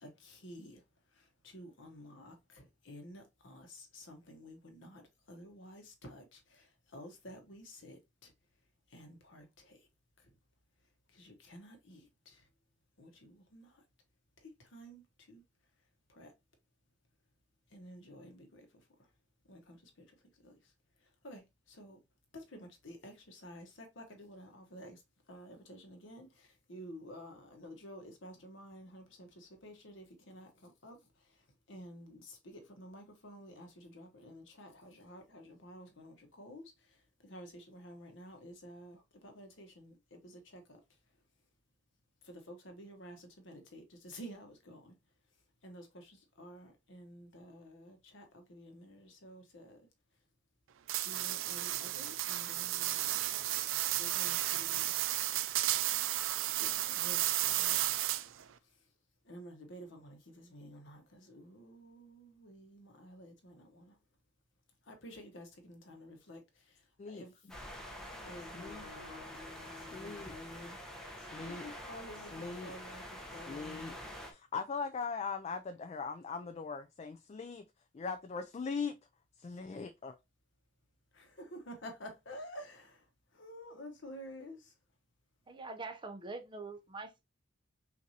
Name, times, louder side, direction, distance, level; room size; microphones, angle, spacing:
voice 1, 0.0-0.8 1.1-8.3 8.9-9.9 10.2-10.3 11.1-12.5 13.0-13.8 14.4-15.4 16.1-16.3 17.7-19.1 19.5-20.7 21.0-22.0 22.3-40.8 42.2-45.0 45.6-49.9 51.0-53.2 54.0-54.9 56.4-58.0 58.6-58.9 59.2-64.0 64.8-67.3 68.2-71.2 71.6-74.0 81.1-84.7, equal, 70° left, 1.1 m, -52 dB
sound 1, 50.9-58.4, right 14 dB, 85° right, 0.4 m, -33 dB
sound 2, 67.5-74.3, equal, 5° left, 0.8 m, -47 dB
voice 2, 68.5-68.9 69.8-70.3 71.2-71.6 72.3-72.7 73.5-73.9 74.3-77.7 77.9-79.0 79.4-80.2, left 5 dB, 35° left, 0.3 m, -40 dB
voice 3, 85.5-87.2, right 3 dB, 25° right, 0.6 m, -44 dB
5.9 x 2.6 x 2.7 m
head